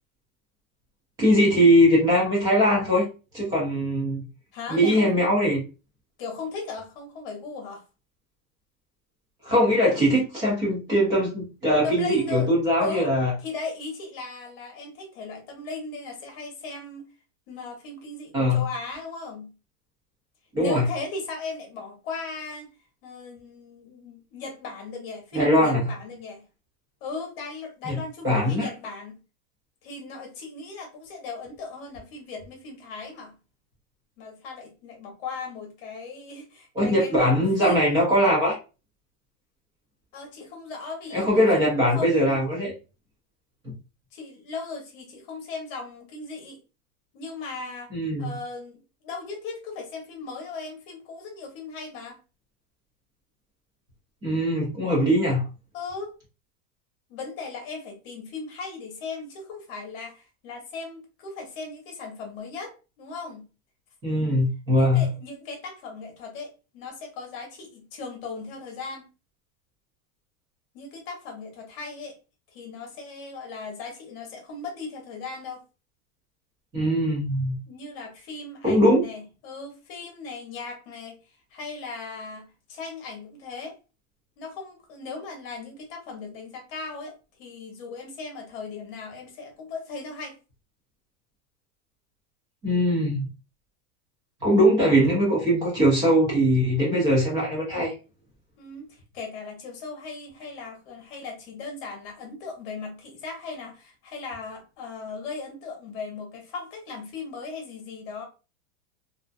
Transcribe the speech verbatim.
Kinh dị thì Việt Nam với Thái Lan thôi, chứ còn Hả, mày Mỹ hay không Mẽo thì kiểu không thích à? Không không phải gu hả? không, nghĩ là chỉ thích xem phim tiên tâm, ờ, Tâm kinh linh dị kiểu thôi. tôn giáo như Ừ, là thì đấy ý chị là là em thích thể loại tâm linh nên là sẽ hay xem mà phim kinh dị của châu ờ Á đúng không? đúng Nếu rồi. thế thì sao em lại bỏ qua ờ, Nhật Bản được nhỉ? Phim Đài của Loan Nhật này. Bản được nhỉ? Ừ, Đài, Đài Nhật Loan, Trung Quốc Bản hay á. Nhật Bản thì nó, chị nghĩ là cũng sẽ đều ấn tượng hơn là phim Việt với phim Thái mà. Mà sao lại lại bỏ qua một cái Ôi, cái Nhật cái bộ Bản dạo phim. này nó có làm á? Ờ, chị không rõ vì Em không biết là Nhật Bản bây giờ làm có thế. chị lâu rồi thì chị không xem dòng kinh dị, nhưng mà Ừ. ờ, đâu nhất thiết cứ phải xem phim mới đâu em, phim cũ rất nhiều phim hay mà. Ừ, cũng hợp lý nhỉ. Ừ, vấn đề là em phải tìm phim hay để xem chứ không phải là là xem cứ phải xem những cái sản phẩm mới nhất, đúng không? Ừ, những vâng. cái những cái tác phẩm nghệ thuật ấy nó sẽ có giá trị trường tồn theo thời gian. Những cái tác phẩm nghệ thuật hay ấy thì nó sẽ gọi là giá trị nó sẽ không mất đi theo thời gian đâu, Ừ, như là phim cũng ảnh đúng. này, ừ, phim này, nhạc này, hay là tranh ảnh cũng thế. Nó không, nếu mà là những cái tác phẩm được đánh giá cao ấy thì dù em xem ở thời điểm nào em sẽ cũng vẫn thấy nó hay. Ừ, cũng đúng, tại vì những cái bộ phim có chiều sâu thì đến bây giờ xem lại nó vẫn hay. Ừ. Kể cả là chiều sâu hay hay là hay là chỉ đơn giản là ấn tượng về mặt thị giác, hay là hay là ờ, gây ấn tượng về một cái phong cách làm phim mới hay gì gì đó.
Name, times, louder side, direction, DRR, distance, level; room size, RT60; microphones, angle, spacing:
voice 1, 1.2-3.1 3.3-4.2 4.7-5.6 9.4-13.3 18.3-18.6 20.5-20.8 25.3-25.9 27.8-28.0 28.2-28.7 36.8-38.5 41.1-42.7 47.9-48.3 54.2-55.4 64.0-65.1 76.7-77.6 78.6-79.0 92.6-93.3 94.4-97.9, equal, 10° right, -5 dB, 0.4 m, -21 dB
voice 2, 4.5-5.1 6.2-7.8 11.8-12.5 12.8-17.1 17.5-19.5 20.6-22.7 23.0-26.4 27.0-29.2 29.8-33.4 34.2-37.9 40.1-42.4 44.1-46.6 47.1-47.9 48.2-52.2 55.7-56.1 57.1-63.5 64.2-69.1 70.7-72.1 72.5-75.6 77.7-81.2 81.5-83.8 84.4-90.4 98.6-108.2, left 4 dB, 40° left, 2 dB, 1.0 m, -37 dB
2.5 x 2.3 x 2.3 m, 0.31 s
supercardioid pair, 170°, 41 cm